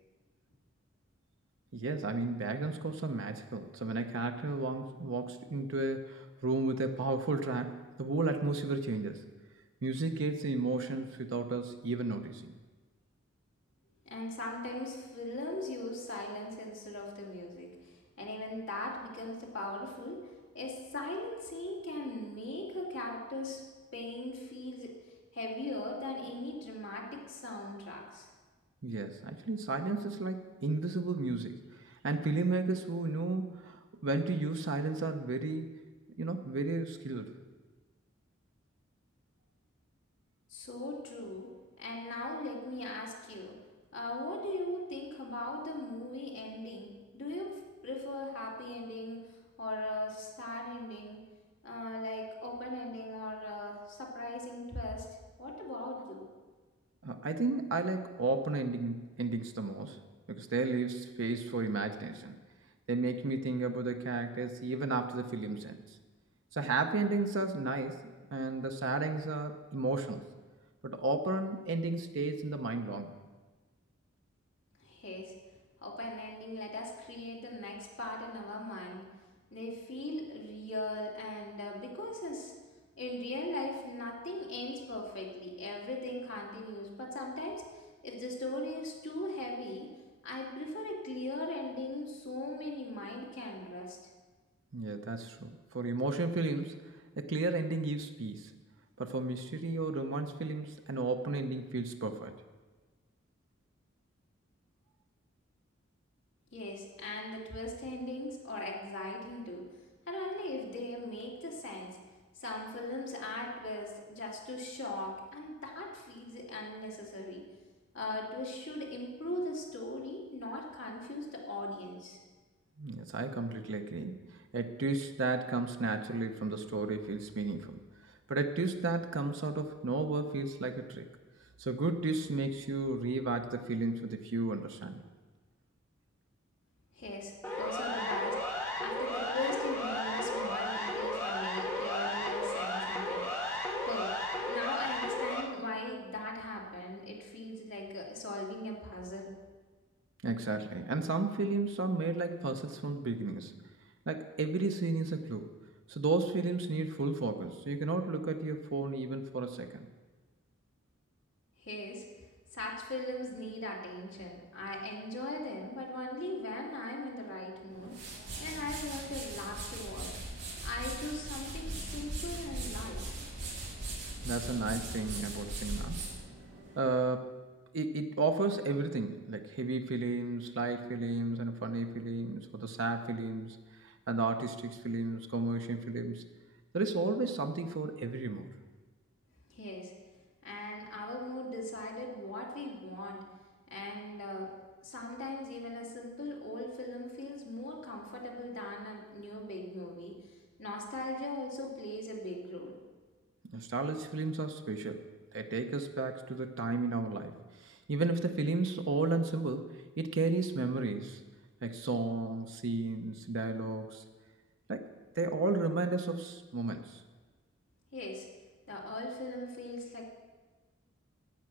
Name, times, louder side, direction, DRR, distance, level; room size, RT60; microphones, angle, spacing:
voice 1, 1.7-9.2 9.8-12.5 28.8-31.6 32.0-35.7 36.2-37.3 57.0-60.0 60.3-62.4 62.9-65.8 66.5-68.0 68.3-70.3 70.8-73.1 94.7-96.8 97.2-98.5 99.0-102.3 122.8-124.2 124.5-127.8 128.3-131.0 131.6-135.0 150.2-153.5 154.1-155.5 155.9-159.9 174.2-176.0 176.8-177.3 177.7-183.6 183.8-186.2 186.7-188.5 203.5-205.0 205.3-207.4 207.6-209.7 210.0-211.2 211.6-214.0 214.7-214.8 215.2-217.0, right 3 dB, 80° right, 6 dB, 0.7 m, -33 dB
voice 2, 14.1-23.6 23.9-28.3 40.5-41.5 41.8-43.6 43.9-51.2 51.6-55.1 55.4-56.3 74.8-75.3 75.8-79.1 79.5-82.5 83.0-89.9 90.2-94.0 106.5-109.7 110.1-112.0 112.4-117.4 117.9-122.2 136.9-144.1 144.4-149.3 161.6-162.2 162.5-168.0 168.4-170.2 170.6-173.2 189.5-189.9 190.4-193.2 193.7-194.5 194.8-200.2 200.6-202.7 217.9-218.2 218.7-220.1, left 1 dB, 70° left, -3 dB, 2.6 m, -39 dB
Siren, 137.4-145.4, left 1 dB, 10° left, 1.6 m, -35 dB
sound 1, 167.7-177.1, right 2 dB, 55° right, 3.5 m, -40 dB
10.5 x 8.4 x 6.3 m, 1.3 s
head